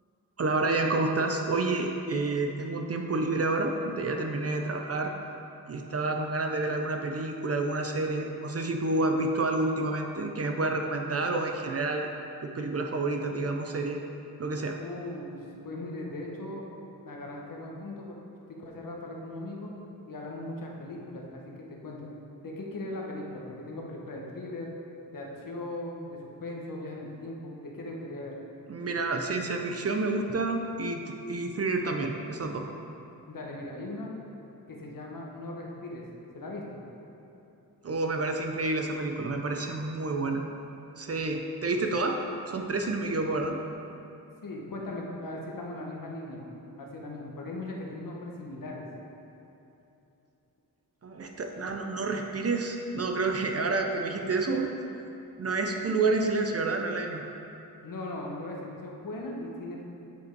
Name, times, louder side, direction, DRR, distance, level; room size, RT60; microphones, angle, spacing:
voice 1, 0.4-5.1 5.7-12.1 12.4-14.0 14.4-14.8 28.7-32.6 37.8-40.4 41.0-42.2 42.5-43.6 51.0-54.7 55.4-57.2, right 3 dB, 40° right, 3 dB, 0.5 m, -29 dB
voice 2, 14.8-16.7 17.0-18.1 18.5-19.7 20.1-22.1 22.4-24.7 25.1-28.3 33.3-34.1 34.7-36.0 36.3-36.8 44.4-46.4 46.8-48.9 54.2-54.3 57.8-59.8, left 2 dB, 60° left, -1 dB, 1.1 m, -39 dB
8.4 x 5.2 x 4.6 m, 2.9 s
wide cardioid pair, 165°, 37 cm